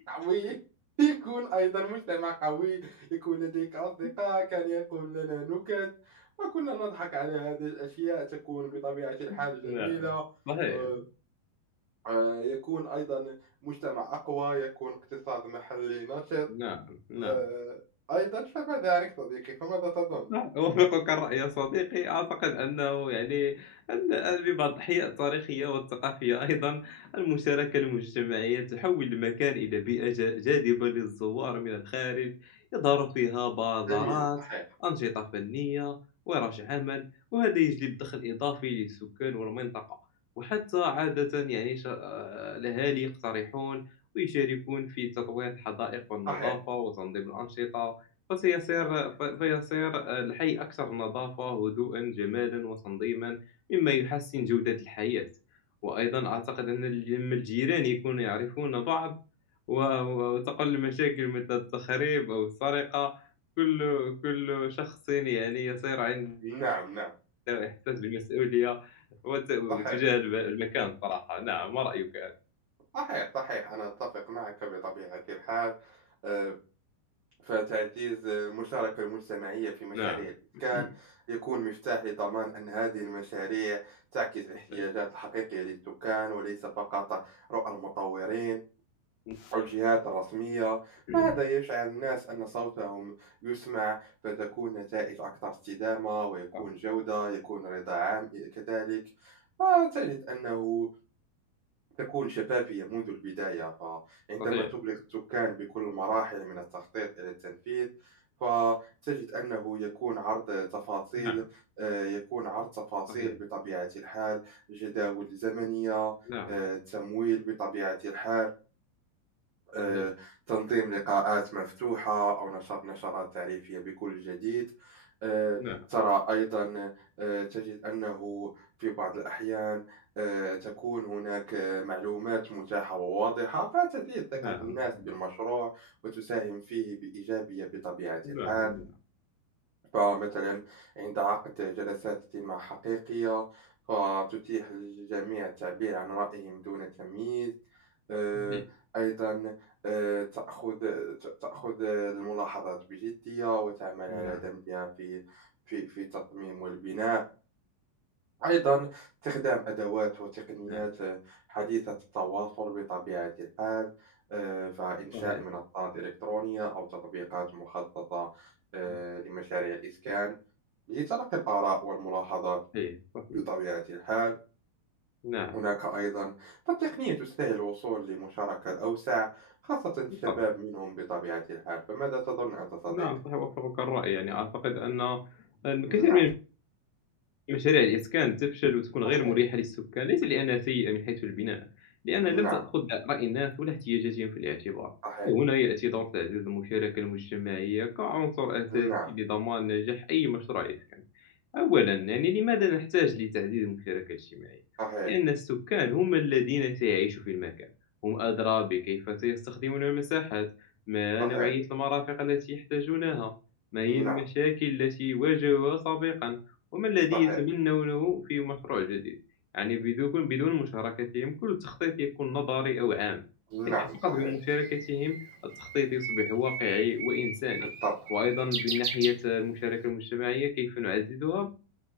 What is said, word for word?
Ah oui, يقول أيضًا مجتمع قوي يكون لديك أصدقاء كان يقول لنا نكت وكنا نضحك على هذه الأشياء تكون بطبيعة الحال نعم، جميلة. صحيح، آآ آآ يكون أيضًا مجتمع أقوى، يكون اقتصاد محلي نشط. نعم، نعم. آآ أيضًا فما ذلك صديقي، فماذا تظن؟ نعم، أوافقك الرأي يا صديقي. أعتقد أنه يعني أن أن ببعض الأحياء التاريخية والثقافية أيضًا المشاركة المجتمعية تحول المكان إلى بيئة ج جاذبة للزوار من الخارج، يظهر فيها جميل، بازارات، صحيح. أنشطة فنية، ورش عمل، وهذا يجلب دخل إضافي للسكان والمنطقة، وحتى عادةً يعني ش آآ الأهالي يقترحون ويشاركون في تطوير الحدائق صحيح، والنظافة وتنظيم الأنشطة. فسيصير ف فيصير الحي أكثر نظافة، هدوءًا، جمالًا وتنظيمًا، مما يحسّن جودة الحياة. وأيضًا أعتقد أن ال لمّا الجيران يكونوا يعرفون بعض و و وتقل المشاكل مثل التخريب أو السرقة، كل كل شخص يعني يصير عنده نعم، نعم، إحساس بالمسؤولية وت صحيح. تجاه الم المكان صراحة. نعم، ما رأيك أنت؟ صحيح، صحيح، أنا أتفق معك بطبيعة الحال. آآ فتعزيز المشاركة المجتمعية في مشاريع نعم، الإسكان يكون مفتاح لضمان أن هذه المشاريع تعكس الاحتياجات الحقيقية للسكان وليس فقط رؤى المطورين أو الجهات الرسمية. فهذا يشعر الناس أن صوتهم يسمع فتكون نتائج أكثر استدامة ويكون جودة يكون رضا عام كذلك. فتجد أنه تكون شفافية منذ البداية. فعندما صحيح، تبلغ السكان بكل المراحل من التخطيط إلى التنفيذ فتجد أنه يكون عرض تفاصيل. نعم، آه، يكون عرض تفاصيل صحيح، بطبيعة الحال، جداول زمنية، نعم، آه، تمويل بطبيعة الحال، صحيح، آآ، تنظيم لقاءات مفتوحة أو نشر نشرات تعريفية بكل جديد. آآ، نعم، ترى أيضًا آآ، تجد أنه في بعض الأحيان آآ، تكون هناك آه، معلومات متاحة وواضحة، فتزيد ثقة نعم، الناس صحيح، بالمشروع وتساهم فيه بإيجابية بطبيعة نعم، الحال. نعم، فمثلا عند عقد جلسات استماع حقيقية فتتيح للجميع التعبير عن رأيهم دون تمييز. آه، صحيح، أيضا آه، تأخذ ت- تأخذ الملاحظات بجدية وتعمل على نعم، دمجها في في في التصميم والبناء. أيضا استخدام أدوات نعم، وتقنيات آه، حديثة التواصل بطبيعة الحال. آه، فإنشاء صحيح، منصات إلكترونية أو تطبيقات مخصصة آه، لمشاريع الإسكان لتلقي الآراء والملاحظات صحيح، صحيح، بطبيعة الحال. نعم، هناك أيضا فالتقنية تسهل الوصول لمشاركة أوسع خاصة بالطبع. الشباب منهم بطبيعة الحال. فماذا تظن أنت نعم صديقي؟ صحيح، أوافقك الرأي. يعني أعتقد أن الكثير نعم، من مشاريع الإسكان تفشل وتكون غير صحيح، مريحة للسكان، ليس لأنها سيئة من حيث البناء، لأنها لم نعم، تأخذ رأي الناس ولا احتياجاتهم في الاعتبار. صحيح، وهنا يأتي دور تعزيز المشاركة المجتمعية كعنصر أساسي نعم، لضمان نجاح أي مشروع إسكان. أولًا، يعني لماذا نحتاج لتعزيز المشاركة الاجتماعية؟ صحيح، لأن السكان هم الذين سيعيشوا في المكان، هم أدرى بكيف سيستخدمون المساحات، ما صحيح، نوعية المرافق التي يحتاجونها، ما هي نعم، المشاكل التي واجهوها سابقًا. وما الذي صحيح، يتمنونه في مشروع جديد. يعني بدون بدون مشاركتهم كل التخطيط يكون نظري أو عام، لكن نعم، فقط صحيح، بمشاركتهم التخطيط يصبح واقعي وإنساني. بالضبط، وأيضا من ناحية المشاركة المجتمعية كيف نعززها؟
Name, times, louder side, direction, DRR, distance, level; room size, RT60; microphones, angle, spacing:
voice 1, 0.1-0.5 1.0-10.2 10.7-11.0 12.0-13.3 13.6-16.5 17.2-17.8 18.1-20.3 33.9-34.6 46.3-46.5 66.4-67.1 69.7-70.0 72.9-76.0 76.2-76.5 77.4-80.3 80.6-85.7 86.0-88.6 89.5-100.9 102.1-108.1 108.4-111.4 111.8-116.1 116.5-118.5 119.7-125.6 125.9-126.9 127.2-138.7 139.9-147.5 148.1-148.6 148.9-149.5 149.8-157.2 158.4-166.8 167.1-170.3 170.9-172.6 173.3-174.4 175.5-183.1 185.9-186.2 189.2-189.3 192.2-192.6 195.0-195.3 198.7-199.1 204.8-205.1 211.2-211.5 213.8-214.2 217.1-217.4 223.5-224.3 227.8-227.9, right 5 dB, 90° right, -2 dB, 1.2 m, -33 dB
voice 2, 9.3-10.1 10.5-11.0 16.5-16.8 17.1-17.4 20.3-34.4 34.8-36.0 36.3-37.1 37.3-40.0 40.4-43.8 44.2-48.0 48.3-53.4 53.7-55.3 55.8-59.2 59.7-63.3 63.6-66.4 67.5-69.0 69.2-72.3 79.9-80.3 80.7-80.9 84.7-84.8 89.3-89.5 91.1-91.3 96.5-96.7 104.4-104.7 111.2-111.4 113.2-113.4 116.3-116.5 119.8-120.1 125.6-125.8 134.4-134.8 138.2-138.8 148.3-148.6 154.1-154.4 160.6-160.8 165.1-165.4 168.9-169.0 172.7-173.4 175.2-175.6 180.3-180.4 182.9-185.3 185.6-186.3 187.5-191.7 192.0-194.9 195.3-200.8 201.5-204.6 205.0-207.7 208.0-210.5 210.9-213.3 213.7-216.4 216.7-219.2 219.5-223.2 223.7-227.7 228.1-231.5, left 9 dB, 80° left, 5 dB, 2.3 m, -30 dB
Bird, 223.6-229.8, right 5 dB, 70° right, 1.8 m, -36 dB
4.7 x 4.5 x 2.4 m, 0.30 s
omnidirectional pair, 4.2 m